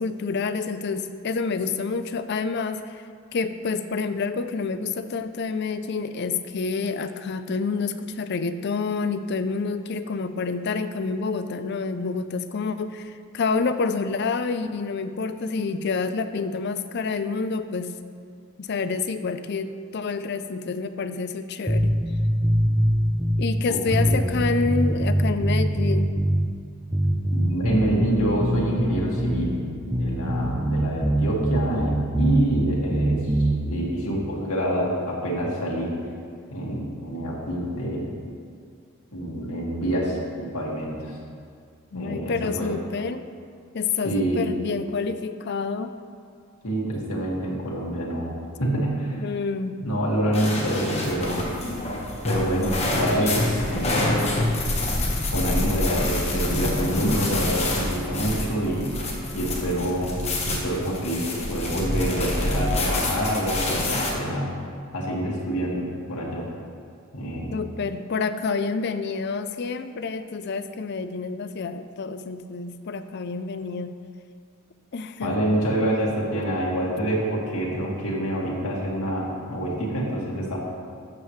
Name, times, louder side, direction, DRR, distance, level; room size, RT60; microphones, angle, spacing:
voice 1, 0.0-3.0 3.3-17.9 18.6-21.9 23.4-26.2 41.9-43.2 43.7-46.0 49.1-49.8 67.5-74.0 74.9-75.4, left 4 dB, 50° left, 10 dB, 0.4 m, -28 dB
sound 1, 21.7-23.5 23.9-26.5 26.9-29.5 29.9-32.5 32.9-33.6, right 1 dB, 15° right, 0.6 m, -23 dB
voice 2, 23.7-24.3 27.3-33.2 33.7-35.9 36.5-38.1 39.1-41.1 41.9-42.7 44.0-44.5 46.6-48.3 48.6-49.2 49.8-51.5 52.2-54.1 55.3-58.9 59.3-60.2 60.4-64.5 64.9-66.5 67.1-67.5 75.2-80.6, right 1 dB, 85° left, -4 dB, 2.0 m, -27 dB
sound 2, 50.3-64.1, left 1 dB, 30° left, 1.2 m, -26 dB
13.0 x 7.2 x 3.2 m, 2.2 s
head